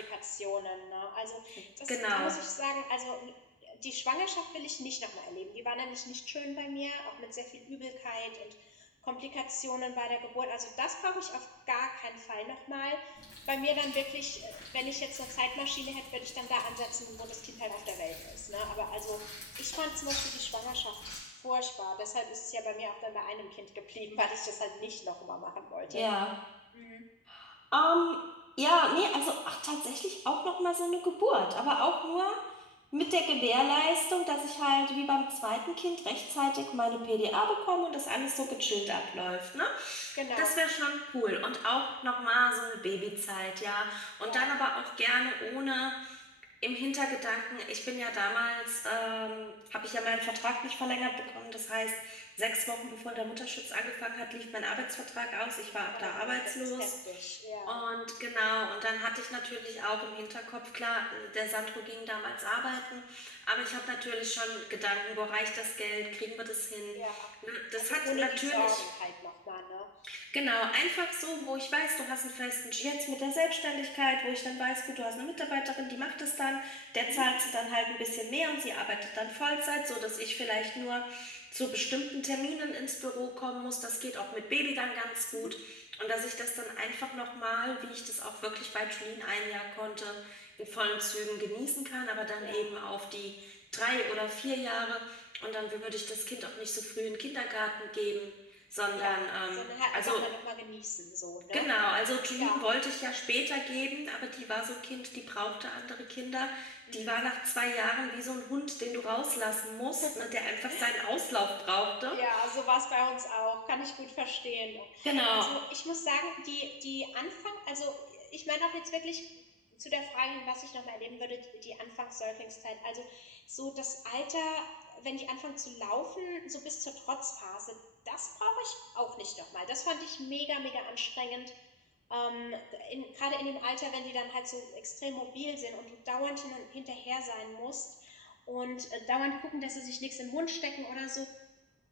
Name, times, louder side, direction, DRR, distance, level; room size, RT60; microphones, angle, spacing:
voice 1, 0.0-3.3 3.6-8.5 9.0-13.1 13.5-21.0 21.4-26.1 26.7-27.0 33.0-33.1 38.4-38.5 40.2-40.5 44.2-44.5 55.9-56.5 56.8-57.8 63.5-63.7 66.9-67.3 67.8-69.9 77.1-77.2 85.3-85.6 92.4-92.7 99.0-99.3 99.6-101.7 102.4-102.6 106.9-107.2 110.0-110.3 110.7-110.9 112.1-115.2 115.5-119.2 119.8-127.8 128.1-131.5 132.1-141.3, left 4 dB, 45° left, 4 dB, 0.7 m, -37 dB
voice 2, 1.9-2.4 25.9-26.3 27.3-28.2 28.6-32.4 32.9-46.2 46.6-57.3 57.7-68.8 70.0-99.7 99.9-100.2 101.5-112.2 115.0-115.5, left 1 dB, 5° left, -3 dB, 0.8 m, -33 dB
sound 1, 13.1-21.2, left 1 dB, 20° left, 2.4 m, -46 dB
12.5 x 5.7 x 2.4 m, 0.96 s
head